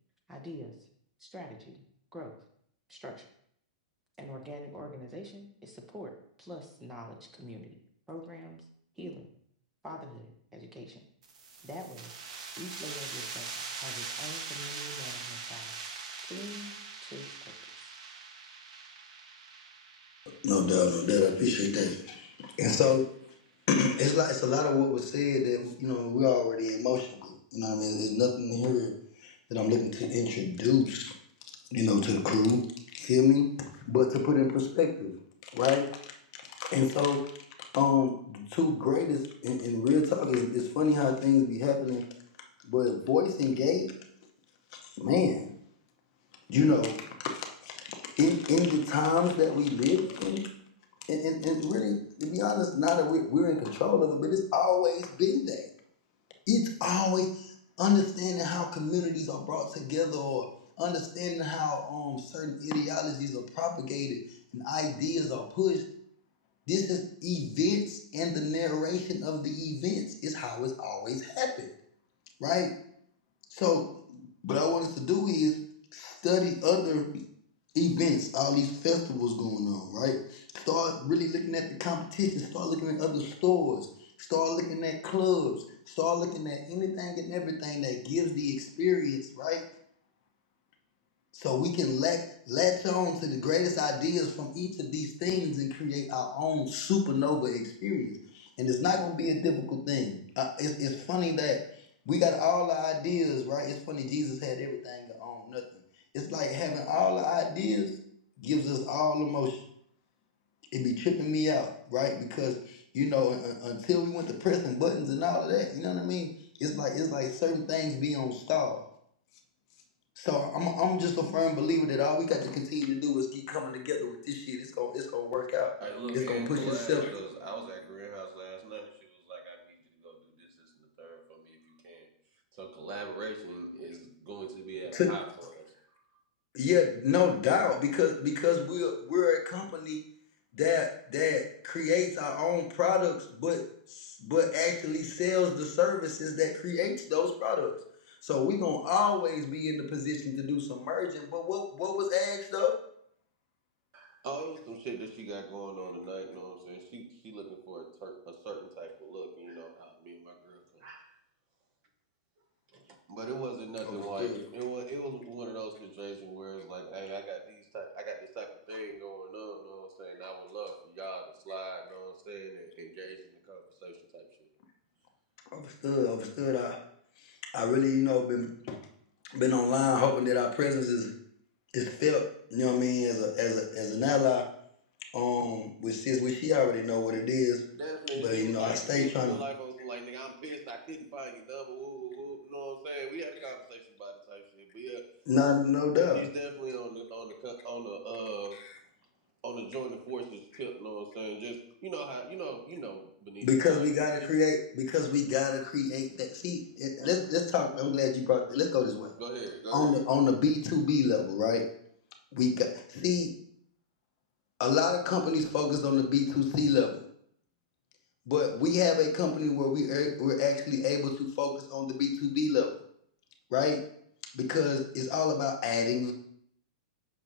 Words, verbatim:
ideas, strategy, growth, structure. An organic organization is support plus knowledge community, programs, healing, fatherhood, education. That way, each layer of your structure has its own community management style, clean to purpose. No doubt, no doubt. I appreciate that. And so, it's like it's a lot of what was said that, you know, we're already emotional. You know what I mean? There's nothing here that I'm looking to introduce, you know, to the crew. Feel me? But to put in perspective, right? And so, um, the two greatest in, in real talk is it's funny how things be happening, but Voice and Gate, man, you know, in in the times that we live in. And, and, and really, to be honest, now that we're, we're in control of it, but it's always been that. It's always understanding how communities are brought together, or understanding how um certain ideologies are propagated and ideas are pushed. This is events, and the narration of the events is how it's always happened, right? So what I want us to do is study other events, all these festivals going on, right? Start really looking at the competition, start looking at other stores, start looking at clubs, start looking at anything and everything that gives the experience, right? So we can latch, latch on to the greatest ideas from each of these things and create our own supernova experience. And it's not going to be a difficult thing. Uh, it's, it's funny that we got all the ideas, right? It's funny Jesus had everything to own nothing. It's like having all the ideas gives us all emotion. It be tripping me out, right? Because, you know, uh, until we went to pressing buttons and all of that, you know what I mean? It's like it's like certain things be on stall. So I'm I'm just a firm believer that all we got to continue to do is keep coming together with this shit. It's gonna it's gonna work out. Like, look, it's gonna push itself. I was at Green House last night. She was like, "I need you to go do this, this, and the third for me if you can." So collaboration is going to be at high for us. Yeah, no doubt, because because we're we're a company that that creates our own products, but but actually sells the services that creates those products. So we're gonna always be in the position to do some merging. But what what was asked though? Oh, it was some shit that she got going on tonight. You know what I'm saying? She she looking for a, ter- a certain type of look. You know how me and my girl come. But it wasn't nothing like it was. It was one of those situations where it's like, hey, I got these type, I got this type of thing going on. You know what I'm saying? I would love for y'all to slide. You know what I'm saying? And engage in the conversation type shit. Understood. Understood. I, I really, you know, been been online hoping that our presence is is felt. You know what I mean? As a as a as an ally. Um, with sis, which she already know what it is. Definitely. But you know, I stay trying to. Like, like, nigga, I'm pissed. I couldn't find your number. Woo, woo, you know what I'm saying? We had a conversation about the type shit, but yeah, not no doubt. He's definitely on the on the on the uh on the join the forces tip. You know what I'm saying? Just you know how you know you know beneath. Because we gotta create. Because we gotta create that. See, it, let's let's talk. I'm glad you brought. Let's go this way. Go ahead. Go on ahead. the on the B two B level, right? We got see. A lot of companies focus on the B two C level, but we have a company where we are, we're actually able to focus on the B two B level, right? Because it's all about adding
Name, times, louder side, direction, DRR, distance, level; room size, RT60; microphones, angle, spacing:
voice 1, 0.3-0.9 1.2-1.8 2.1-2.4 2.9-3.3 4.2-7.7 8.1-8.7 9.0-9.3 9.8-11.0 11.6-15.7 16.2-16.7 17.0-18.0 22.6-23.1, equal, 5° right, 2 dB, 0.8 m, -45 dB
sound 1, 11.2-22.6, right 4 dB, 65° right, 1.1 m, -43 dB
voice 2, 20.4-23.0 23.7-28.9 29.2-31.1 31.7-32.6 32.9-33.5 33.9-35.1 35.4-37.2 37.7-42.0 42.7-43.9 44.7-45.5 46.5-50.4 51.1-55.7 56.5-60.5 60.8-64.2 64.5-65.8 66.7-71.7 72.4-72.7 73.5-73.8 74.1-75.6 75.9-77.1 77.7-83.9 84.3-89.6 91.3-101.6 102.1-105.6 106.1-108.0 108.4-109.6 110.7-116.3 116.6-118.8 120.2-125.7 126.1-127.0 134.9-135.1 136.5-140.0 140.5-143.6 143.9-147.7 148.2-152.7 163.9-164.4 175.5-176.8 177.5-178.8 179.3-181.1 181.7-182.2 182.5-184.4 185.1-187.6 188.2-189.4 195.3-196.2 203.4-209.1 209.7-211.6 212.3-213.3 214.6-217.0 218.3-222.7 223.5-223.8 224.3-226.1, left 6 dB, 40° left, 3 dB, 0.8 m, -28 dB
voice 3, 125.8-132.1 132.5-135.8 153.9-161.1 162.7-174.5 187.8-195.0 196.1-198.6 199.4-201.6 201.8-204.3 207.0-207.1 209.2-210.1, right 3 dB, 35° right, 4 dB, 0.9 m, -41 dB
7.4 x 5.8 x 2.6 m, 0.66 s
supercardioid pair, 170°, 4 cm